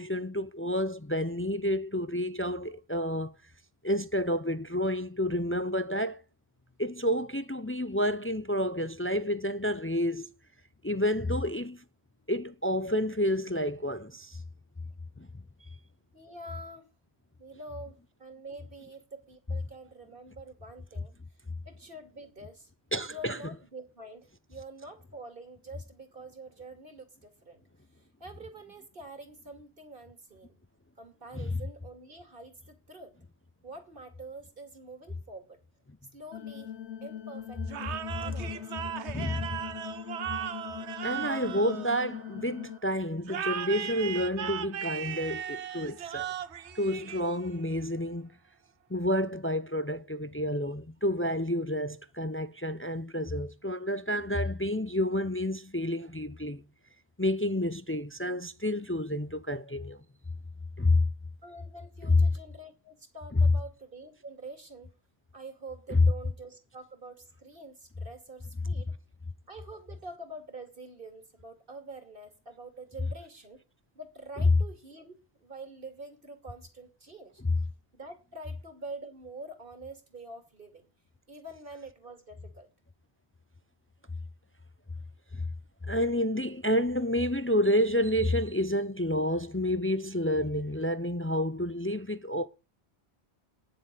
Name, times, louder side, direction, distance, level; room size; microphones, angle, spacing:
voice 1, 0.0-3.3 3.8-6.2 6.8-10.3 10.8-11.8 12.3-14.4 15.2-15.3 22.9-23.4 39.1-39.6 41.0-46.3 46.7-48.3 48.9-56.6 57.2-60.0 60.8-61.0 62.1-62.2 65.9-66.0 85.3-85.4 85.9-92.5, left 1 dB, 15° left, 0.4 m, -29 dB
voice 2, 16.1-16.9 17.4-21.1 21.6-22.7 23.1-27.6 28.0-30.6 31.0-33.1 33.6-35.6 36.1-36.7 37.0-38.9 61.4-64.9 65.3-69.0 69.5-73.6 73.9-77.4 77.9-80.9 81.3-82.7, right 2 dB, 55° right, 2.7 m, -46 dB
sound 1, 36.3-42.8, left 10 dB, 80° left, 1.2 m, -42 dB
sound 2, 37.7-42.5 43.2-47.7, right 9 dB, 85° right, 1.1 m, -37 dB
9.5 x 7.6 x 8.2 m
omnidirectional pair, 1.1 m